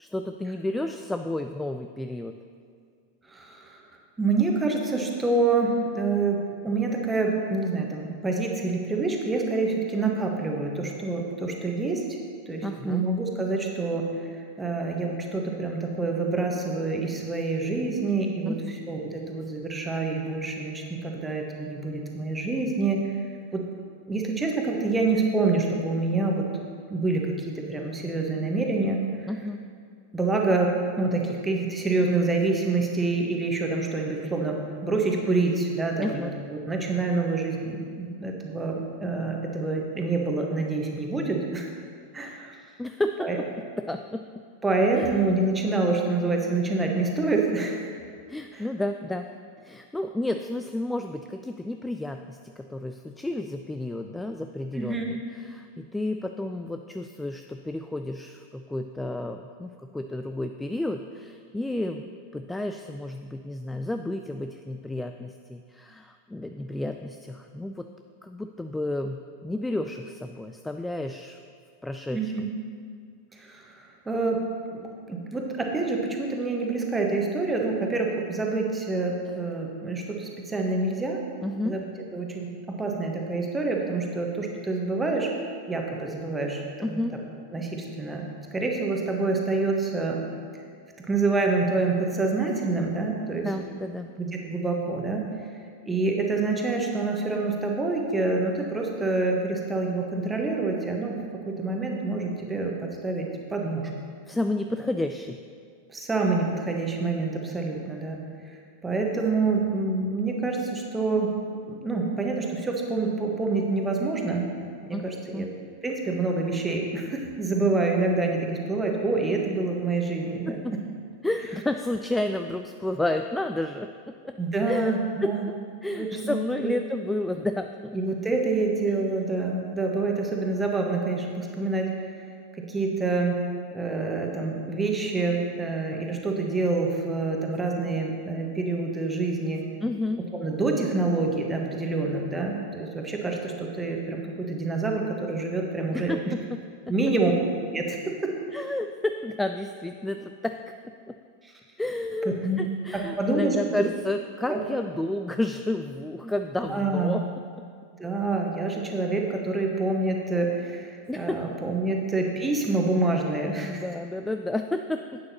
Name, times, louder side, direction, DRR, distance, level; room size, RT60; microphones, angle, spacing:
voice 1, 0.0-2.3 12.6-13.1 18.4-18.8 29.3-29.6 36.0-36.3 42.8-43.3 43.9-44.2 44.9-45.1 48.3-49.3 49.6-67.8 68.2-71.4 71.8-72.5 81.4-81.8 86.8-87.1 93.4-94.1 104.3-105.4 114.9-115.0 115.3-115.5 120.5-120.7 121.2-124.4 124.7-124.9 125.2-125.6 125.8-127.9 139.8-140.2 145.9-146.4 146.9-147.0 148.5-150.6 151.1-151.2 151.8-157.2 161.1-161.4 163.6-165.2, left 1 dB, 5° left, 6 dB, 0.3 m, -31 dB
voice 2, 3.3-3.8 4.2-6.4 6.6-12.2 12.5-14.0 14.6-18.6 18.9-23.0 23.5-23.6 24.1-26.4 26.9-29.3 30.1-30.7 31.0-34.6 34.8-41.7 42.1-42.6 43.2-43.4 44.6-47.9 48.5-48.7 54.7-55.1 72.1-72.5 73.4-74.4 74.7-81.2 81.6-81.8 82.1-82.5 82.8-85.3 85.7-87.0 87.5-88.2 88.5-90.2 91.1-93.5 94.2-95.2 95.8-101.2 101.4-102.7 103.0-103.9 105.9-108.2 108.8-111.3 111.7-114.4 114.8-115.5 115.8-120.6 124.4-125.5 126.0-126.7 127.9-131.9 132.7-133.4 133.7-139.6 140.3-146.3 146.9-147.3 147.7-148.0 151.4-151.5 152.2-152.6 152.9-153.6 154.5-154.6 156.7-157.2 158.0-163.8, right 3 dB, 10° right, 0 dB, 1.2 m, -27 dB
11.0 x 8.5 x 2.9 m, 2.2 s
figure-of-eight pair, 90°, 0 cm